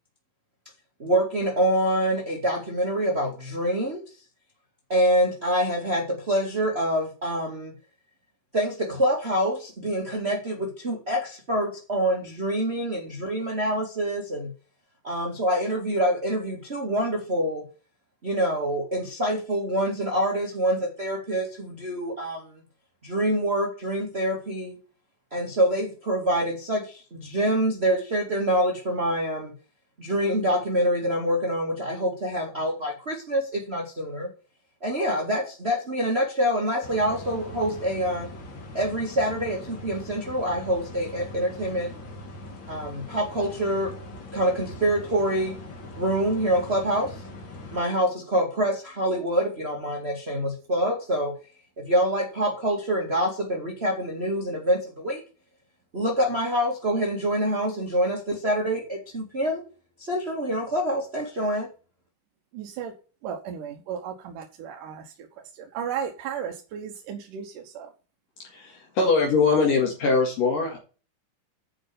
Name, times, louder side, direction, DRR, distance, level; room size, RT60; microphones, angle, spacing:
voice 1, 1.0-4.0 4.9-7.7 8.5-14.5 15.0-17.6 18.2-22.6 23.0-24.8 25.3-29.5 30.0-34.3 34.8-38.3 38.7-41.9 42.7-43.9 44.3-45.5 45.9-47.1 47.7-51.3 51.8-55.2 55.9-59.6 60.0-61.7, equal, 25° right, -1 dB, 1.7 m, -26 dB
sound 1, 36.8-47.8, left 2 dB, 40° left, 2.2 m, -41 dB
voice 2, 62.5-62.9 63.2-65.1 65.5-67.9, right 8 dB, 70° right, 2 dB, 2.6 m, -35 dB
voice 3, 68.4-70.8, left 4 dB, 70° left, 0 dB, 3.5 m, -22 dB
10.0 x 5.4 x 6.7 m, 0.35 s
omnidirectional pair, 4.0 m